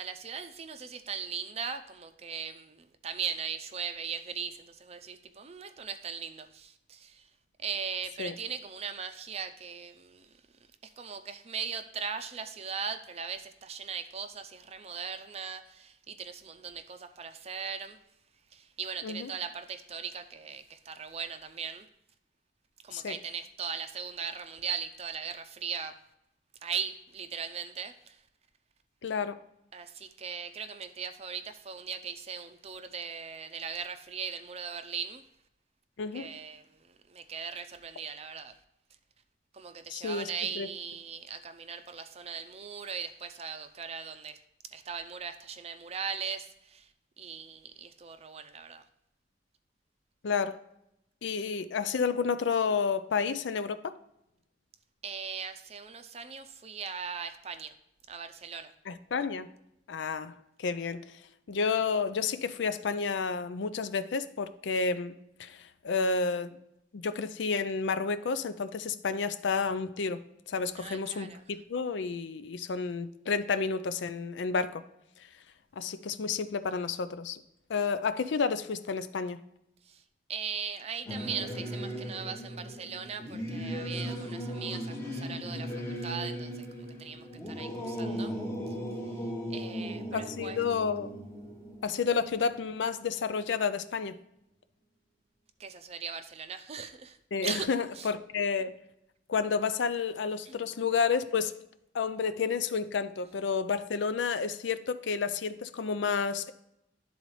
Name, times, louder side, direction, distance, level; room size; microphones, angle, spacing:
voice 1, 0.0-7.3 7.6-10.3 11.0-18.0 18.5-21.9 22.8-26.0 26.6-28.2 29.7-35.2 36.1-38.6 39.5-44.4 44.7-46.9 47.2-48.8 55.0-57.7 58.1-58.7 70.8-71.4 79.8-80.0 80.3-88.3 88.7-88.8 89.1-90.6 95.6-97.7 97.9-98.1 100.5-100.6, right 6 dB, 35° right, 0.5 m, -39 dB
voice 2, 29.0-29.4 36.0-36.3 39.9-40.3 40.6-40.7 50.2-50.6 51.2-53.9 58.9-59.5 59.9-60.3 60.6-61.0 61.5-65.1 65.4-66.6 66.9-70.2 70.5-74.8 75.8-77.4 77.7-79.4 90.1-91.1 91.8-94.2 97.3-98.8 99.3-101.6 101.9-106.5, left 5 dB, 85° left, 0.5 m, -30 dB
Singing / Musical instrument, 81.1-92.9, equal, 15° left, 0.9 m, -37 dB
11.0 x 3.9 x 3.2 m
head